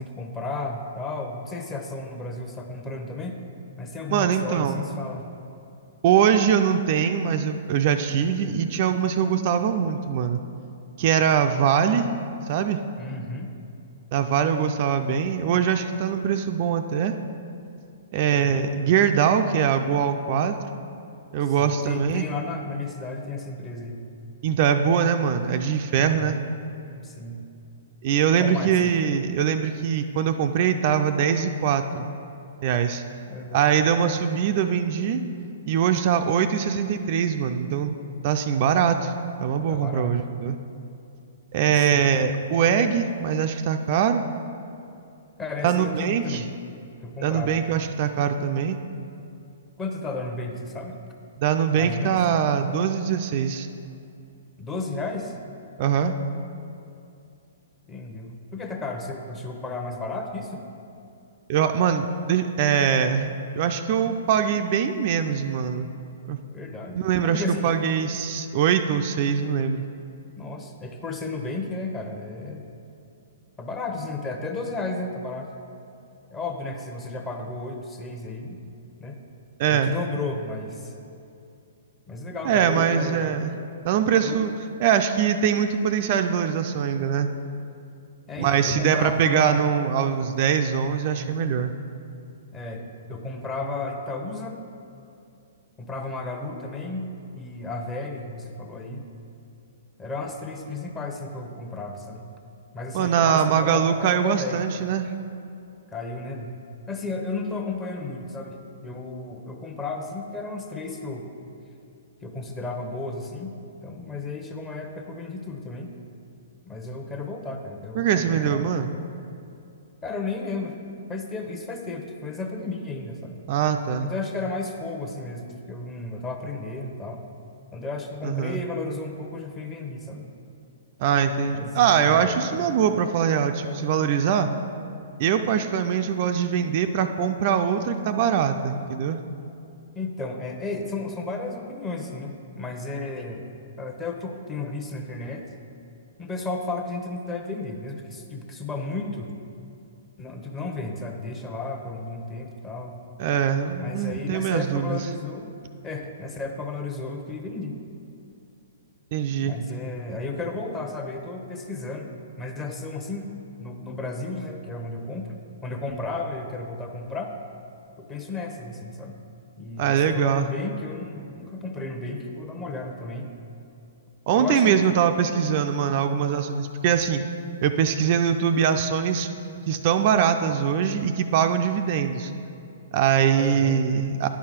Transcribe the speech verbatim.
comprar, tal. Não sei se a ação no Brasil está comprando também, mas tem alguma Mano, ação assim, se então, fala. hoje eu não tenho, mas eu, eu já tive e tinha algumas que eu gostava muito, mano. Que era a Vale, sabe? Uhum. Da Vale eu gostava bem. Hoje eu acho que tá no preço bom até. É, Gerdau, que é a Goal quatro, eu gosto Tem, tem lá também. na, na minha cidade, tem essa empresa aí. Então é boa, né, mano? É de ferro, né? Sim. E eu Bom, lembro mas. que eu lembro que quando eu comprei tava dez e quatro reais. Aham. Aí deu uma subida, eu vendi e hoje tá oito e sessenta e três, mano. Então tá assim barato. É uma Tá boa comprar hoje, barato. entendeu? É, o Egg, mas acho que tá caro. Cara, Da essa aí eu tenho também. Nubank, Eu da Nubank eu comprava. acho que tá caro também. Quanto você tá dando bem, você sabe? Da Mais Nubank ou menos? tá doze e dezesseis. Doze reais? Aham. Entendeu. Por que tá caro? Você chegou a pagar mais barato que isso? Eu, mano, de- é, eu acho que eu paguei bem menos, mano. Verdade. Não É lembro, porque acho que eu assim, paguei oito ou seis, não lembro. nossa, é que por ser Nubank, né, cara? É... Tá barato, assim, até, até doze reais, né? Tá barato. É óbvio, né, que se você já pagou oito seis aí, né? Meio que É, dobrou, mas. Mas legal, cara. é, Eu, mas eu, é, tá num preço. eu. É, acho que tem muito potencial de valorização ainda, né? É, então, Mas eu se der pra comprava. pegar no, aos dez, onze, acho que é melhor. É, eu comprava Itaúsa, comprava Magalu também, e a V E G, que você falou aí. Eram as três principais, assim, que eu comprava, sabe? Mas, assim, o Mano, que eu mais a comprava Magalu era caiu Copec. bastante, né? Caiu, né? Assim, eu, eu não tô acompanhando muito, sabe? Eu, eu comprava, assim, porque eram as três que eu, que eu considerava boas, assim. Então, mas aí chegou uma época que eu vendi tudo também. Mas eu quero voltar, cara. Eu quero Por que voltar a você vendeu, comprar. mano? Cara, eu nem lembro. Faz tempo, isso faz tempo, tipo, antes da pandemia ainda, sabe? Ah, Então eu acho que tá. era mais fogo assim mesmo, porque eu, não, eu tava aprendendo e tal. Quando eu acho que eu comprei, Aham. valorizou um pouco, eu já fui vender, sabe? Ah, entendi. Mas, Ah, eu acho isso uma boa pra falar a real. Tipo, se valorizar, eu particularmente eu gosto de vender pra comprar outra que tá barata, entendeu? então, é, é, são, são várias opiniões, assim, né? Mas é, até o que eu tenho visto na internet, um pessoal que fala que a gente não deve vender, mesmo que, tipo, que suba muito, não, tipo, não vende, sabe? Deixa lá por um bom tempo e tal. É, Mas hum, aí tenho nessa minhas época dúvidas. valorizou, é, nessa época valorizou, eu fui e vendi. Entendi. Mas é, aí eu quero voltar, sabe? Eu tô pesquisando, mas ação assim, no, no Brasil, né, que é onde eu compro, onde eu comprava, eu quero voltar a comprar, eu penso nessa, assim, sabe? E Ah, você falou da legal. Nubank, eu nunca comprei no Nubank, vou dar uma olhada também. Eu Ontem mesmo eu tava acho, pesquisando, mano, algumas ações. Porque assim, eu pesquisei no YouTube ações que estão baratas hoje e que pagam dividendos. aham. Aí,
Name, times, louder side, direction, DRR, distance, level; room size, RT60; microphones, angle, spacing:
voice 1, 0.0-3.4 3.8-5.3 13.0-13.5 18.3-18.6 21.5-24.0 25.9-26.4 27.0-27.4 28.4-28.9 33.3-33.6 39.7-40.2 41.7-42.1 45.4-46.5 47.0-47.6 49.8-51.0 51.8-52.2 54.6-55.4 57.9-60.6 66.5-67.9 70.4-72.6 73.6-75.5 76.3-78.6 79.0-79.2 79.7-80.9 82.1-83.3 84.2-84.4 88.3-89.6 92.5-94.6 95.8-97.1 97.3-99.0 100.0-102.2 102.7-104.6 105.9-106.5 106.9-111.3 112.2-113.5 113.8-115.9 116.7-118.7 120.0-120.8 121.1-123.4 124.0-127.2 127.7-130.3 131.5-132.4 139.9-143.5 143.8-145.5 146.2-149.3 150.2-153.0 153.7-155.5 155.8-157.8 159.4-162.1 162.4-165.3 165.6-167.4 168.0-169.2 169.6-173.3 174.4-174.8 183.4-183.8, left 3 dB, 20° left, 2 dB, 0.9 m, -33 dB
voice 2, 4.1-4.8 6.0-10.4 11.0-12.1 12.5-12.8 14.1-17.1 18.1-20.6 21.3-22.2 24.4-26.4 28.0-32.1 32.6-33.0 33.5-35.2 35.7-38.0 38.2-39.1 39.4-40.6 41.5-44.2 45.6-46.5 47.2-48.8 51.4-53.7 55.8-56.1 61.5-65.9 66.3-66.4 66.9-69.8 79.6-79.9 82.4-83.5 83.8-84.5 84.8-87.3 88.4-91.7 102.9-105.1 118.0-118.9 123.5-124.1 128.2-128.6 131.0-134.5 135.2-139.2 153.2-155.0 159.1-159.5 169.8-170.5 174.3-177.2 177.6-179.3 179.7-182.3 182.9-184.3, right 8 dB, 45° right, 7 dB, 0.4 m, -22 dB
10.0 x 4.8 x 5.8 m, 2.6 s
hypercardioid pair, 120°, 0 cm